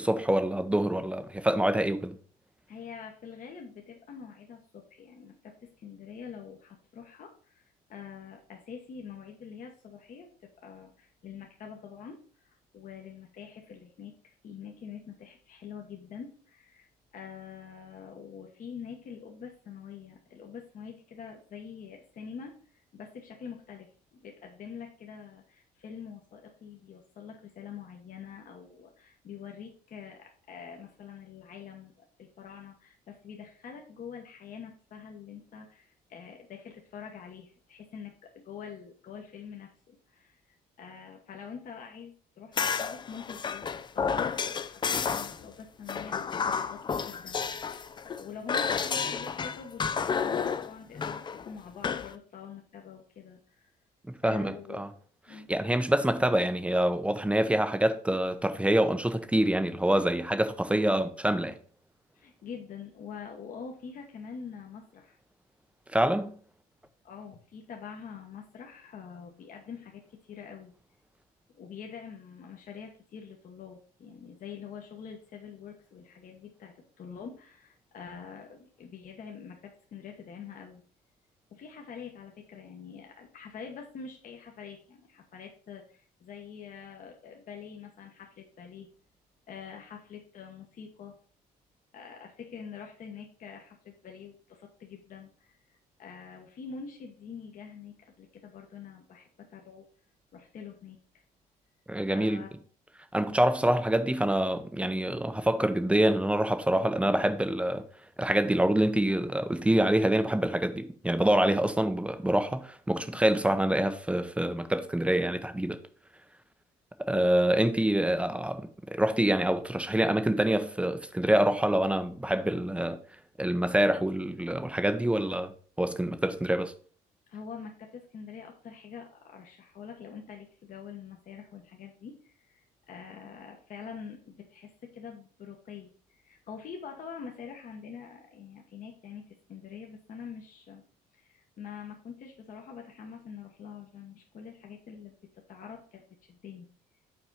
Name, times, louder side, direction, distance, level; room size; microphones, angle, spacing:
voice 1, 0.0-2.2 54.1-54.9 55.5-61.6 65.9-66.3 101.9-102.4 103.1-107.9 108.2-115.8 117.0-123.0 123.4-126.7, right 1 dB, 5° right, 0.7 m, -26 dB
voice 2, 2.7-16.9 17.1-47.9 48.2-53.7 54.2-54.8 55.3-55.5 60.7-61.0 62.1-65.2 67.0-70.7 71.5-80.8 81.5-88.9 89.5-91.1 91.9-99.8 100.3-101.2 102.1-102.5 113.0-113.2 127.3-140.8 141.1-146.7, left 6 dB, 50° left, 1.3 m, -45 dB
sound 1, 42.6-45.4 45.9-48.2 48.5-52.1, left 6 dB, 25° left, 0.4 m, -31 dB
5.9 x 4.5 x 5.6 m
cardioid pair, 110°, 17 cm